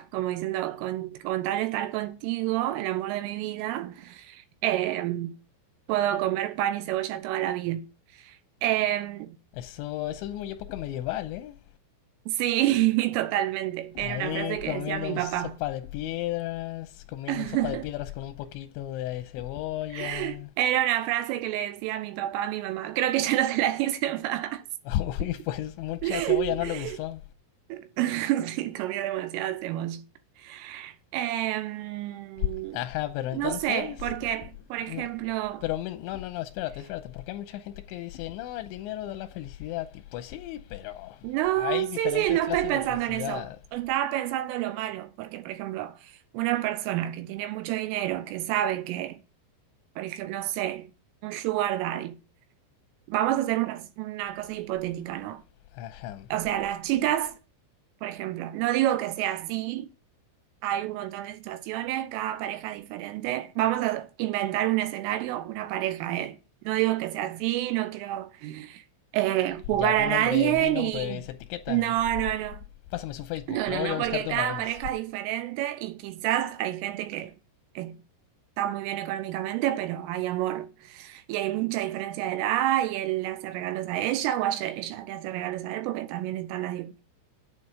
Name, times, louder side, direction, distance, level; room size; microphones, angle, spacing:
voice 1, 0.0-5.4 5.9-7.9 8.1-9.4 12.3-15.5 17.3-17.8 19.9-24.6 26.0-27.0 27.7-30.1 30.4-32.8 33.3-35.6 41.2-43.5 43.7-49.2 50.0-50.9 51.2-52.2 53.1-55.4 56.3-57.4 58.0-59.9 60.6-66.4 66.6-68.8 69.1-71.2 71.7-72.6 73.5-77.3 77.8-78.0 78.6-87.0, right 13 dB, 80° right, 3.4 m, -28 dB
voice 2, 9.5-11.6 14.0-20.5 24.9-27.2 32.4-34.5 34.9-35.1 35.6-43.6 55.7-56.3 69.8-71.9 72.9-74.7, left 14 dB, 80° left, 2.8 m, -33 dB
9.8 x 9.2 x 5.6 m
omnidirectional pair, 5.9 m